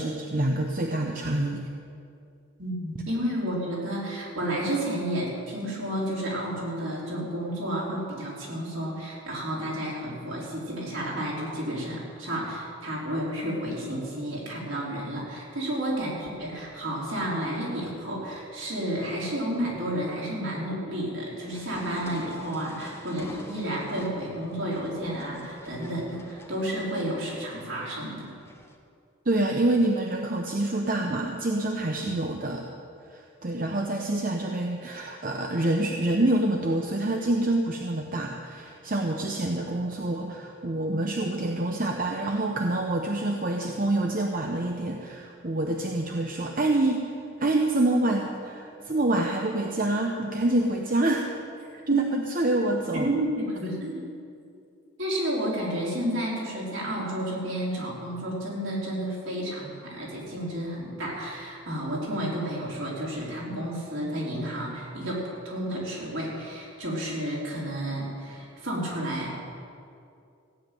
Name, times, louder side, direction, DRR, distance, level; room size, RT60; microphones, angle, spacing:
voice 1, 0.0-1.7 29.3-32.7 33.1-47.1 47.4-51.3 51.6-53.1, right 1 dB, 40° right, 1 dB, 0.8 m, -27 dB
voice 2, 2.6-28.3 32.0-32.1 51.9-52.1 52.9-54.0 55.0-69.4, right 1 dB, 65° right, -5 dB, 4.3 m, -31 dB
sound 1, 21.5-28.7, left 1 dB, 10° left, 1.0 m, -46 dB
16.0 x 7.3 x 9.3 m, 2.5 s
head